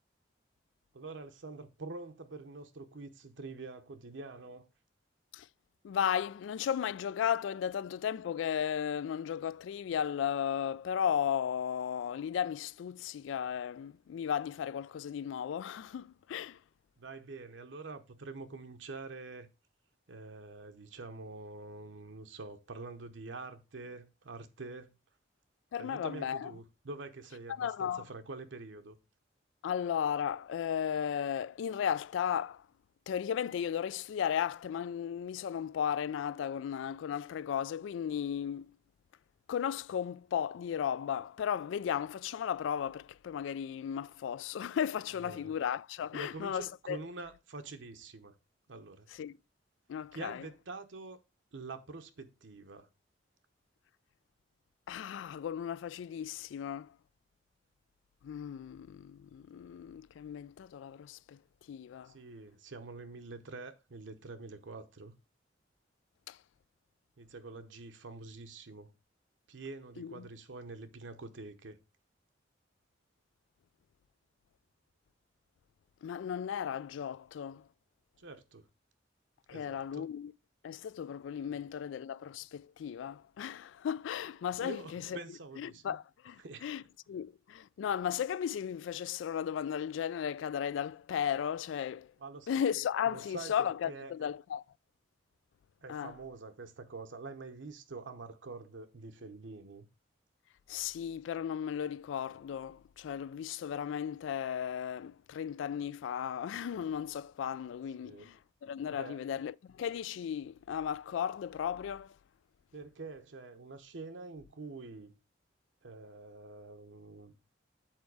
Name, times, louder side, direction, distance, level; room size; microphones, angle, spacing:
voice 1, 0.9-4.7 17.0-19.5 20.1-25.0 25.8-29.0 45.2-45.5 46.1-48.3 48.7-49.1 50.1-51.2 51.5-52.9 62.0-65.1 67.2-68.9 69.5-71.8 78.2-78.7 79.5-80.1 81.5-81.6 84.6-86.0 86.4-86.7 92.2-92.5 93.1-94.1 95.8-99.9 108.0-108.3 108.9-109.2 112.7-115.1 115.8-117.3, right 3 dB, 70° right, 0.8 m, -46 dB
voice 2, 5.8-16.6 25.7-26.5 27.5-28.0 29.6-32.7 33.1-38.8 39.5-47.0 49.1-49.4 49.9-50.5 54.9-57.0 58.2-61.4 61.7-62.1 66.3-66.4 70.0-70.3 76.0-77.7 79.5-80.3 80.6-85.2 85.6-92.1 92.5-94.6 95.9-96.1 100.7-112.2, left 8 dB, 75° left, 0.3 m, -35 dB
7.4 x 4.5 x 4.6 m
head